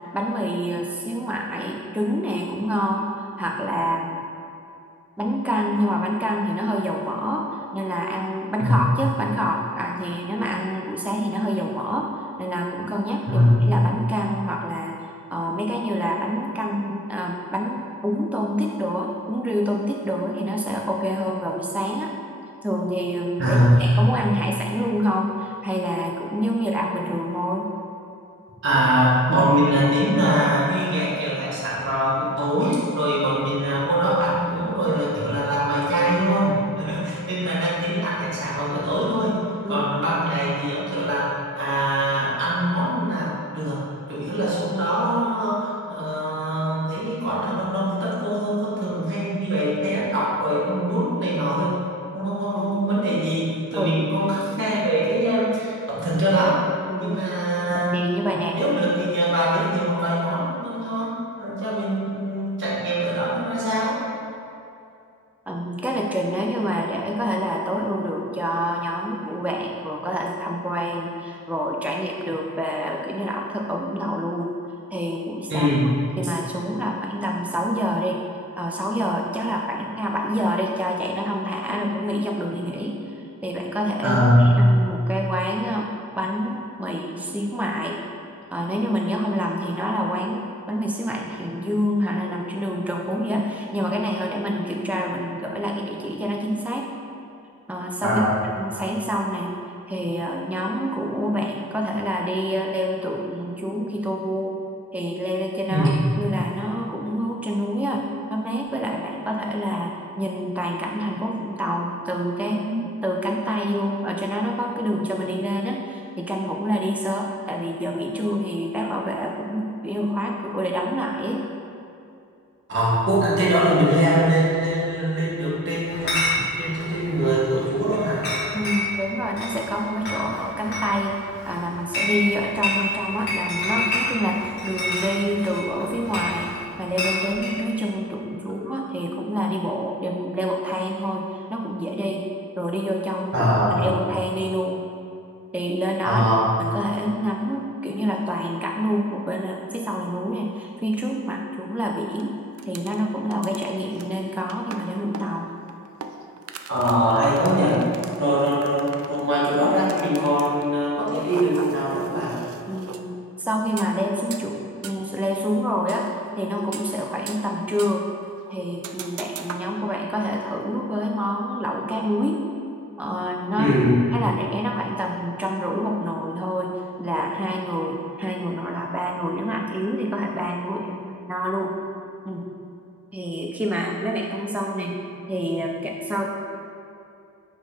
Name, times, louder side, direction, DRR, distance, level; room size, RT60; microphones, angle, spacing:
voice 1, 0.1-4.3 5.2-12.1 12.4-15.0 15.3-22.1 22.6-27.7 36.9-37.0 39.6-39.9 52.5-52.7 53.7-54.0 56.9-57.2 57.7-58.6 65.5-74.5 74.9-75.7 76.2-78.2 78.6-88.0 88.5-96.9 97.7-98.2 98.6-99.5 99.9-104.6 104.9-121.5 126.4-126.5 128.5-131.2 131.4-136.5 136.8-142.2 142.6-144.8 145.5-146.3 146.6-152.3 152.7-155.5 162.7-168.0 168.5-172.4 173.0-173.8 174.1-181.7 182.3-182.5 183.1-185.0 185.3-186.3, equal, 5° right, -1 dB, 0.4 m, -27 dB
voice 2, 23.4-23.9 28.6-39.4 39.6-41.3 41.5-43.8 44.1-51.7 52.1-56.6 57.0-57.9 58.3-64.0 75.5-75.9 84.0-84.5 98.0-98.3 105.7-106.1 122.7-126.1 126.6-128.2 138.5-138.6 143.3-143.9 146.1-146.4 156.7-157.8 158.2-162.3 173.6-174.0, equal, 55° right, -6 dB, 1.3 m, -22 dB
Chatter / Chink clink, 125.9-137.6, left 1 dB, 45° left, 1.3 m, -28 dB
sound 1, 152.1-152.2 152.6-153.0 153.3-160.7 161.1-163.0 163.8-163.9 164.3-164.5 164.8-164.9 165.9-166.2 166.6-167.5 167.8-168.1 168.8-169.7, right 6 dB, 70° right, 0.4 m, -38 dB
5.1 x 3.7 x 5.3 m, 2.6 s
head